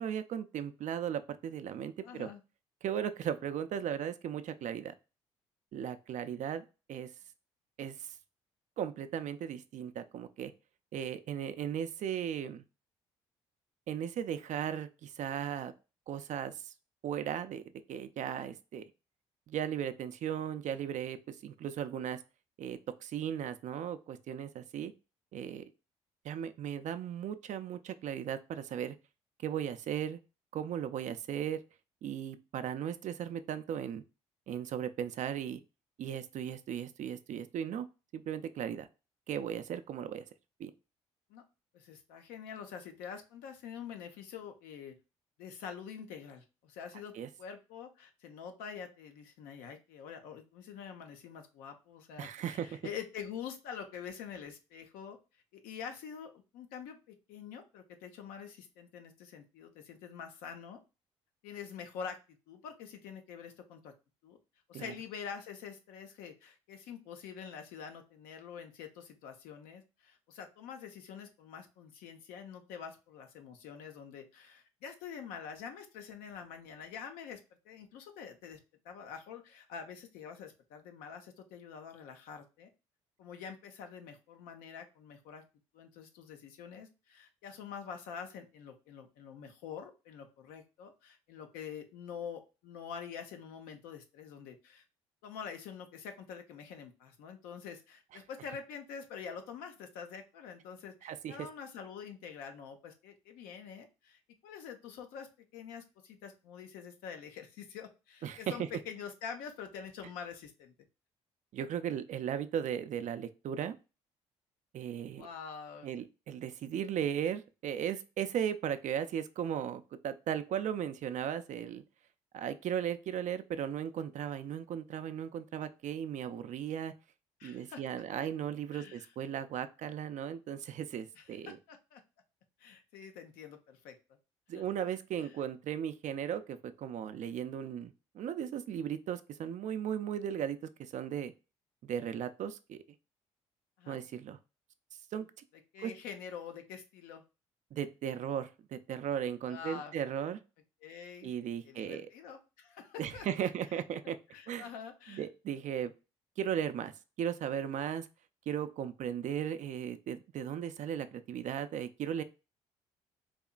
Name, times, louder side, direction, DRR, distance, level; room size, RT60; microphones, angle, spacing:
voice 1, 0.0-2.3 2.8-4.9 5.7-7.1 7.8-8.2 8.8-10.5 10.9-12.6 13.9-15.7 16.1-16.7 17.0-17.6 17.9-18.8 19.5-22.2 22.6-24.9 25.3-25.6 26.2-29.0 29.4-30.2 30.5-31.6 32.0-34.0 34.5-35.6 36.0-37.9 38.1-38.9 39.3-40.2 40.6-40.7 47.1-47.3 52.2-52.8 64.7-64.9 101.0-101.5 108.2-108.7 111.5-113.7 114.7-115.3 115.8-121.8 122.3-126.9 127.4-131.6 134.5-141.3 141.8-142.8 143.9-144.4 145.1-145.3 145.8-145.9 147.7-150.4 151.2-152.1 153.0-154.2 154.5-154.7 155.1-155.9 156.4-156.9 157.2-158.1 158.5-162.2, right 9 dB, 55° right, 11 dB, 0.5 m, -36 dB
voice 2, 2.0-2.4 41.3-41.4 41.7-44.9 45.4-47.1 47.4-55.2 55.5-60.8 61.4-62.2 62.5-63.9 64.2-64.4 64.7-82.7 83.2-85.4 85.7-94.8 95.2-110.7 115.1-115.9 127.4-128.0 128.7-129.1 131.1-132.0 132.6-133.9 134.5-134.7 135.2-135.3 143.8-144.0 145.7-147.2 149.5-149.9 150.8-151.3 151.6-153.3 154.3-155.3, left 7 dB, 70° left, 6 dB, 0.7 m, -46 dB
4.1 x 2.8 x 2.4 m, 0.30 s
hypercardioid pair, 55°, 15 cm